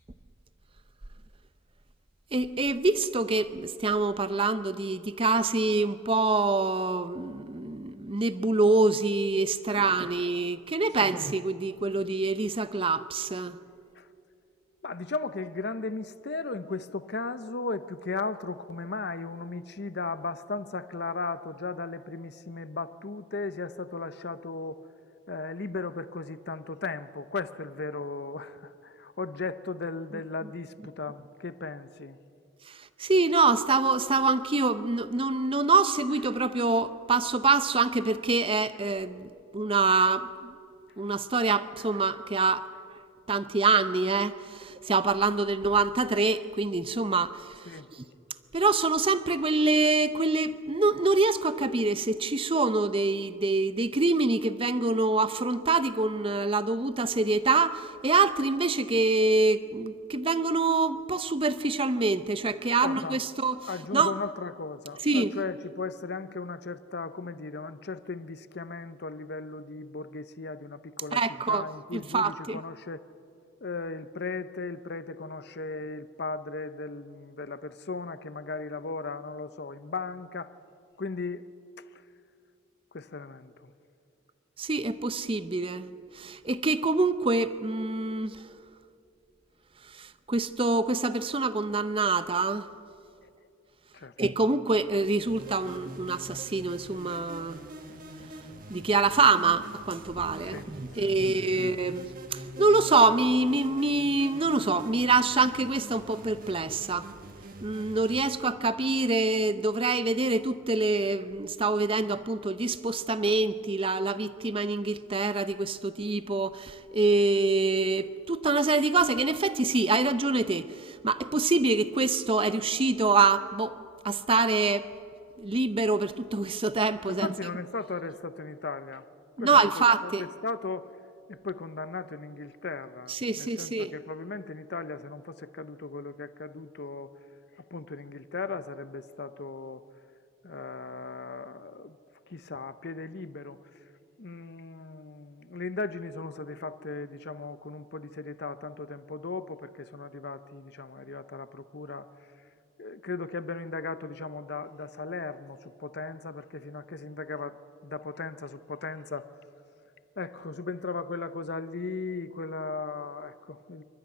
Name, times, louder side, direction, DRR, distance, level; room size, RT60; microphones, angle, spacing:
voice 1, 2.3-13.6 32.7-40.5 41.0-42.7 43.3-48.0 48.5-63.6 63.9-64.1 65.0-65.3 71.1-71.6 71.9-72.6 84.6-85.9 86.1-88.4 89.9-92.7 94.2-97.6 98.7-107.1 107.6-123.8 124.0-124.9 125.4-127.3 129.4-130.2 133.1-133.9, right 3 dB, 25° right, 13 dB, 0.7 m, -25 dB
voice 2, 14.8-24.8 25.3-32.2 47.7-47.9 62.8-63.2 63.6-71.2 71.5-73.0 73.6-80.5 81.0-81.5 82.9-83.7 93.2-93.3 93.9-94.1 100.4-100.7 101.0-101.1 101.4-101.5 127.1-129.0 129.4-129.5 129.8-130.9 131.3-137.1 137.6-139.8 140.4-142.0 142.3-143.6 144.2-152.1 152.8-159.3 160.2-163.8, left 3 dB, 55° left, 14 dB, 0.7 m, -36 dB
sound 1, 95.3-108.2, right 1 dB, 45° right, 1.6 m, -45 dB
27.0 x 13.0 x 9.5 m, 2.6 s
head